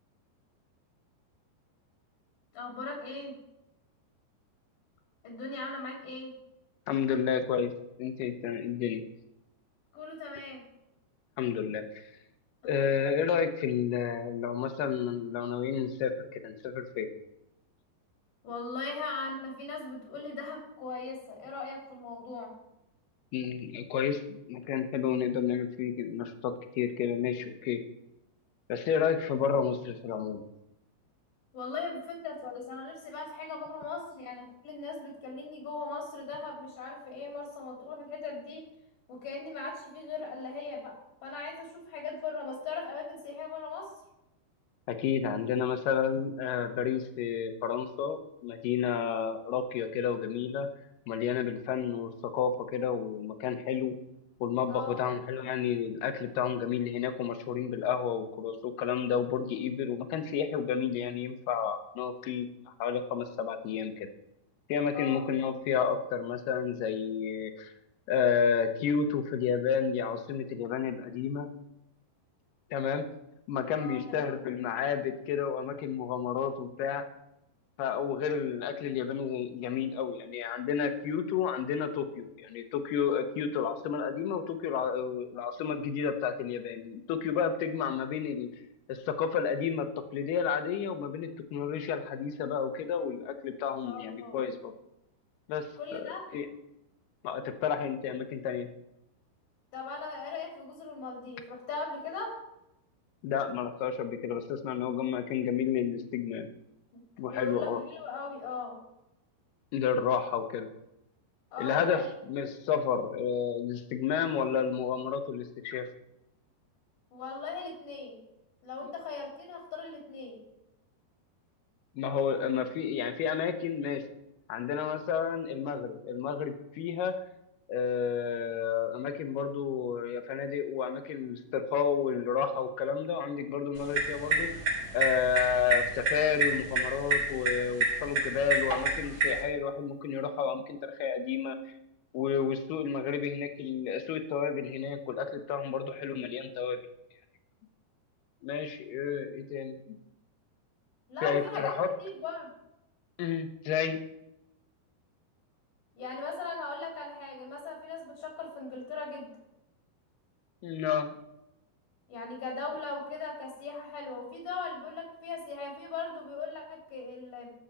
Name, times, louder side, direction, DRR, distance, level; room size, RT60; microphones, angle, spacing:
voice 1, 2.5-3.3 5.2-6.3 9.9-10.6 12.6-12.7 18.4-22.5 31.5-38.6 39.1-41.0 41.2-43.9 54.7-55.0 64.9-65.2 73.8-74.4 93.8-94.4 95.8-96.2 99.7-102.4 106.9-108.8 111.5-112.1 117.1-118.2 118.6-120.4 151.1-151.7 152.0-152.5 156.0-159.3 162.1-167.5, left 4 dB, 90° left, 1 dB, 5.2 m, -39 dB
voice 2, 6.9-7.7 8.0-9.0 11.4-12.1 12.6-17.1 23.3-27.8 28.7-30.4 44.9-50.7 51.1-54.0 54.4-62.5 62.8-64.1 64.7-67.7 68.1-71.5 72.7-73.1 73.5-77.0 77.8-88.5 88.9-89.9 90.1-94.7 95.5-95.7 95.9-96.5 97.2-98.7 103.2-106.5 107.2-107.8 109.7-110.7 111.6-115.9 122.0-124.0 124.5-127.2 127.7-134.5 134.9-141.5 142.1-146.8 148.4-149.8 151.2-151.9 153.2-154.0 160.6-161.1, left 7 dB, 70° left, 6 dB, 2.3 m, -31 dB
sound 1, 133.7-139.4, right 2 dB, 40° right, 4.9 m, -30 dB
14.5 x 6.4 x 5.8 m, 0.85 s
omnidirectional pair, 4.7 m